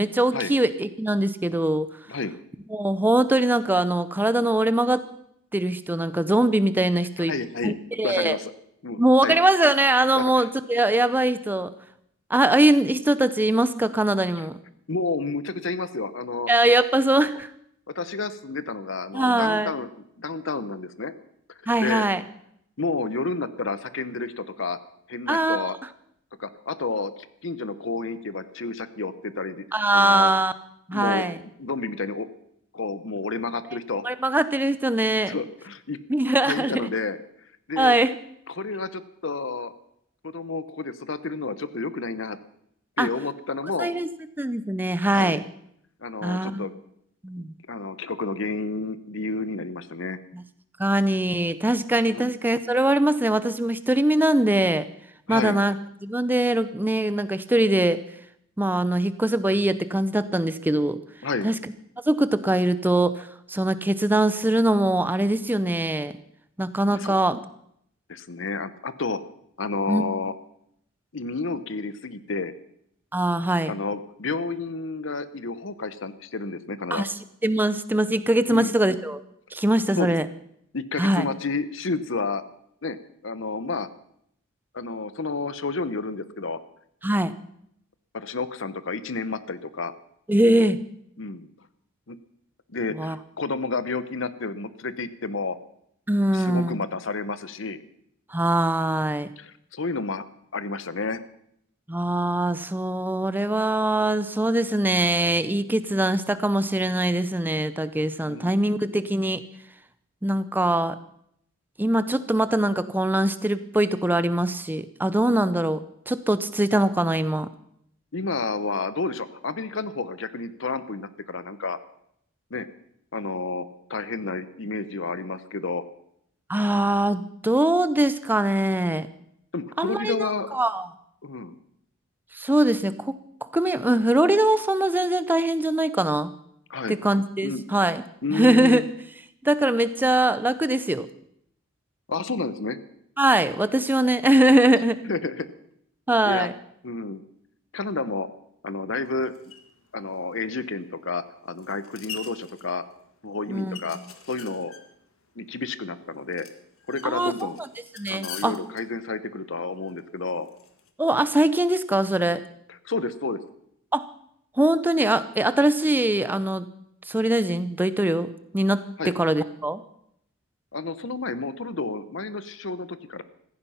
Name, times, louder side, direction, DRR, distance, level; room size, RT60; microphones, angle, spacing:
voice 1, 0.0-1.9 2.7-5.0 5.5-7.3 7.6-8.4 9.0-11.7 12.3-14.6 16.5-17.5 19.1-19.7 21.7-22.2 25.3-25.7 29.7-30.5 30.9-31.4 34.0-35.3 36.1-36.8 37.8-38.1 43.0-43.1 43.8-44.1 44.4-45.4 46.2-46.7 47.2-47.5 50.3-50.4 50.8-54.8 55.3-55.8 56.0-58.0 58.6-61.0 61.4-61.7 62.1-66.2 66.6-67.4 69.9-70.0 73.1-73.7 76.9-77.1 77.4-79.2 79.5-80.2 81.0-81.2 87.0-87.3 90.3-90.8 93.0-93.2 96.1-96.9 98.3-99.3 101.9-109.4 110.2-111.0 111.8-115.8 116.1-117.5 126.5-129.1 129.8-130.9 132.3-133.1 133.5-136.3 136.9-138.0 138.3-138.9 139.4-141.1 143.2-145.0 146.1-146.5 153.5-153.8 157.0-157.5 157.9-158.6 161.0-162.4 163.9-164.0 164.6-166.7 167.1-169.8, right 1 dB, 10° right, 13 dB, 0.6 m, -22 dB
voice 2, 7.3-7.8 8.0-8.5 8.8-9.4 10.1-10.5 14.9-16.5 17.9-19.9 20.2-21.1 21.8-22.1 22.8-24.8 25.1-25.8 26.4-27.1 27.4-29.6 29.9-30.3 30.9-31.3 31.6-32.3 32.7-34.1 35.3-36.0 36.4-37.2 37.7-38.0 38.5-39.7 40.2-42.4 43.0-43.9 45.1-45.4 46.0-46.7 47.7-50.2 52.1-52.3 55.3-55.6 61.2-61.5 66.9-67.3 68.1-69.2 69.6-70.3 71.1-72.5 73.7-77.1 78.5-78.7 80.0-80.1 80.7-82.4 82.8-83.0 83.2-83.9 84.7-86.6 88.1-89.9 91.2-91.5 92.1-92.2 92.7-95.6 96.3-97.8 99.4-100.2 100.5-101.2 108.3-108.8 118.1-121.8 122.5-122.7 123.1-125.8 129.5-130.6 131.2-131.5 136.7-137.0 137.4-137.6 138.2-138.9 142.1-142.8 145.1-145.5 146.2-146.5 146.8-147.2 147.7-148.3 148.6-149.3 149.9-152.8 153.2-154.0 154.3-154.7 155.4-156.5 156.9-157.6 158.1-160.5 162.8-163.4 169.0-169.1 170.7-173.2, left 3 dB, 70° left, 14 dB, 0.9 m, -30 dB
sound 1, 149.0-160.9, left 7 dB, 90° left, 1.7 m, -45 dB
15.5 x 14.5 x 5.7 m, 0.71 s
head